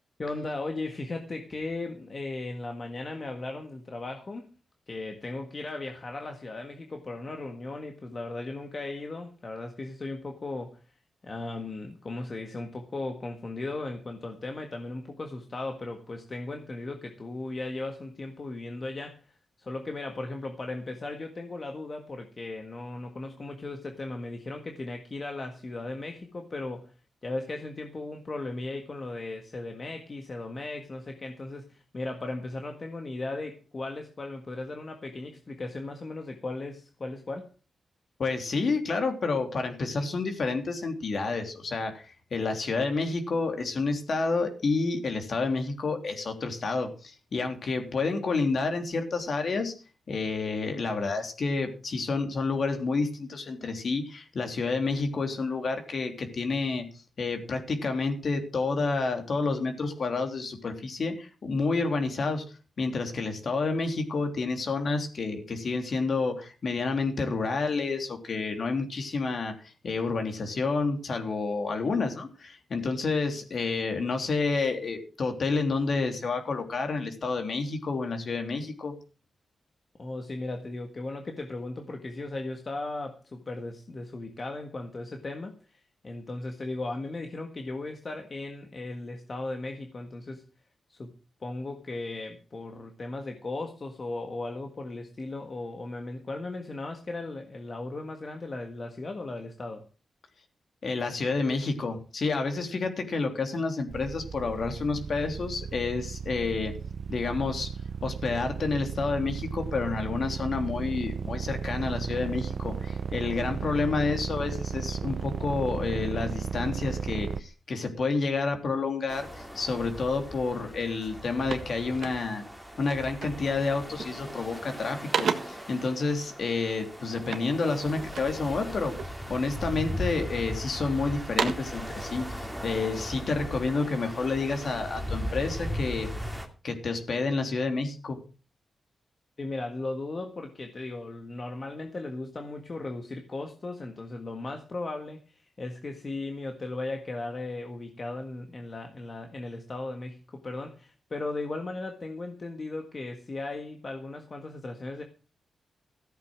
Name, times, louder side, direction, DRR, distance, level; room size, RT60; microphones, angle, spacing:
voice 1, 0.2-4.5 4.9-10.8 11.2-26.9 27.2-37.5 80.0-90.4 90.9-91.1 91.4-99.8 139.4-155.0, left 2 dB, 35° left, 4 dB, 1.7 m, -37 dB
voice 2, 38.2-49.7 50.1-56.9 57.2-62.4 62.8-69.5 69.8-78.9 100.8-106.7 107.1-107.7 108.0-122.4 122.8-128.9 129.3-136.1 136.6-138.2, left 4 dB, 50° left, 5 dB, 3.3 m, -29 dB
sound 1, 103.9-117.4, right 6 dB, 45° right, 0.7 m, -35 dB
sound 2, 119.1-136.5, equal, ahead, 2.6 m, -38 dB
sound 3, 120.6-120.7 121.0-122.6 123.2-123.5 123.8-124.3 124.7-125.7 127.2-128.4 128.9-129.6 130.1-130.8 131.1-131.8, right 6 dB, 65° right, 1.6 m, -34 dB
14.5 x 8.1 x 6.3 m, 0.35 s
wide cardioid pair, 130°, 0 cm